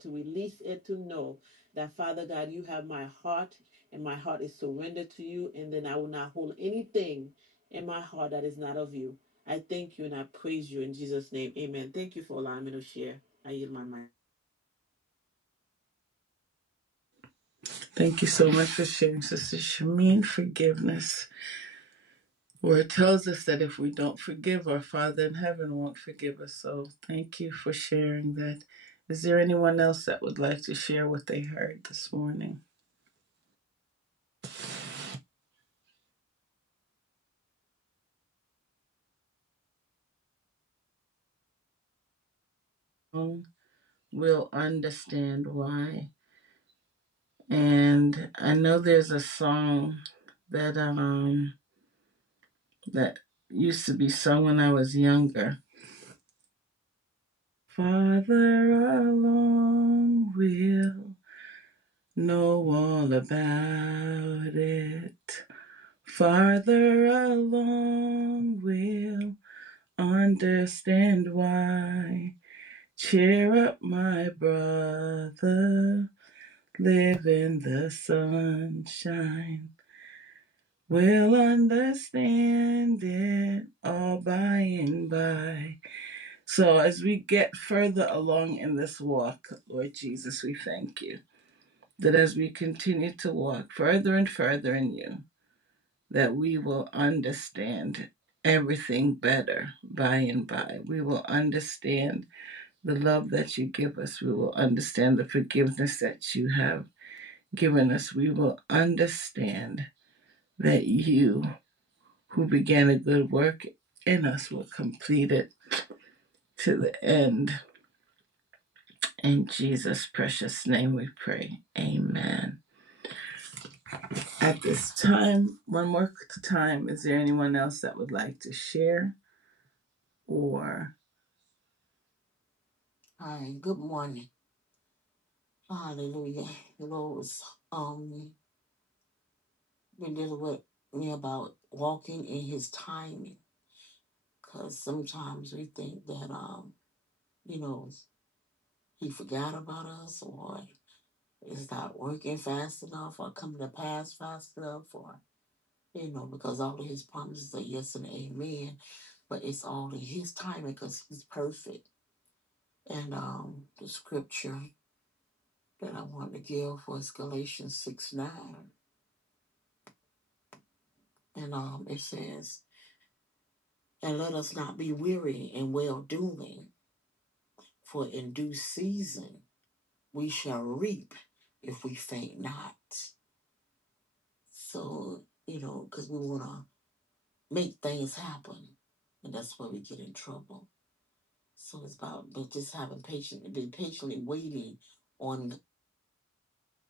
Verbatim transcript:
to release and to know that, Father God, you have my heart, and my heart is surrendered to you, and then I will not hold anything in my heart that is not of you. I thank you and I praise you in Jesus' name. Amen. Thank you for allowing me to share. I yield my mind. Thank you so much for sharing, Sister Shameen. Forgiveness. Where it tells us that if we don't forgive, our Father in heaven won't forgive us. So thank you for sharing that. Is there anyone else that would like to share what they heard this morning? We'll understand why. And I know there's a song that um that used to be sung when I was younger. Father alone will know all about it. Father alone will understand why. Cheer up, my brother. Live in the sunshine. We'll understand it all by and by. So as we get further along in this walk, Lord Jesus, we thank you that as we continue to walk further and further in you, that we will understand everything better by and by. We will understand the love that you give us. We will understand the forgiveness that you have given us. We will understand that you, who began a good work in us, will complete it to the end. In Jesus' precious name we pray. Amen. At this time, one more time, is there anyone else that would like to share? Or Hi, good morning. Hallelujah. The Lord was um been dealing with me about walking in his timing. Cause sometimes we think that um, you know, he forgot about us, or it's not working fast enough, or coming to pass fast enough, or you know, because all of his promises are yes and amen. But it's all in his timing because he's perfect. And um the scripture that I wanted to give was Galatians six nine. And um it says, and let us not be weary in well doing, for in due season we shall reap if we faint not. So, you know, because we want to make things happen, and that's where we get in trouble. So it's about but just having patience, be patiently waiting on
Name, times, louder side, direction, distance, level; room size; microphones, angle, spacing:
voice 1, 0.0-9.1 9.4-13.2 13.4-14.1, left 2 dB, 40° right, 1.3 m, -36 dB
voice 2, 17.6-21.8 22.6-28.6 29.1-32.6 34.4-35.2 43.1-43.4 44.1-46.1 47.5-50.0 50.5-51.5 52.9-53.1 53.5-56.0 57.8-61.6 62.2-65.7 66.1-76.1 76.4-76.5 76.8-79.7 80.0-80.2 80.9-89.3 89.7-91.2 92.0-95.2 96.1-98.1 98.4-109.9 110.6-111.6 112.3-113.7 114.1-115.8 116.6-117.6 119.2-122.6 123.0-129.1 130.3-130.9, right 3 dB, 55° right, 0.8 m, -26 dB
voice 3, 133.2-134.3 135.7-138.3 140.0-140.6 140.9-143.3 143.7-143.9 144.4-146.7 147.5-148.0 149.0-150.7 151.4-155.2 155.9-161.8 162.9-164.7 165.8-168.7 171.3-172.9 174.0-176.7 177.9-179.4 180.1-181.2 181.6-183.1 184.5-185.2 185.5-186.6 187.5-188.7 189.2-190.6 191.6-194.7 195.2-195.6, right 1 dB, 10° left, 1.0 m, -38 dB
2.8 x 2.7 x 3.7 m
head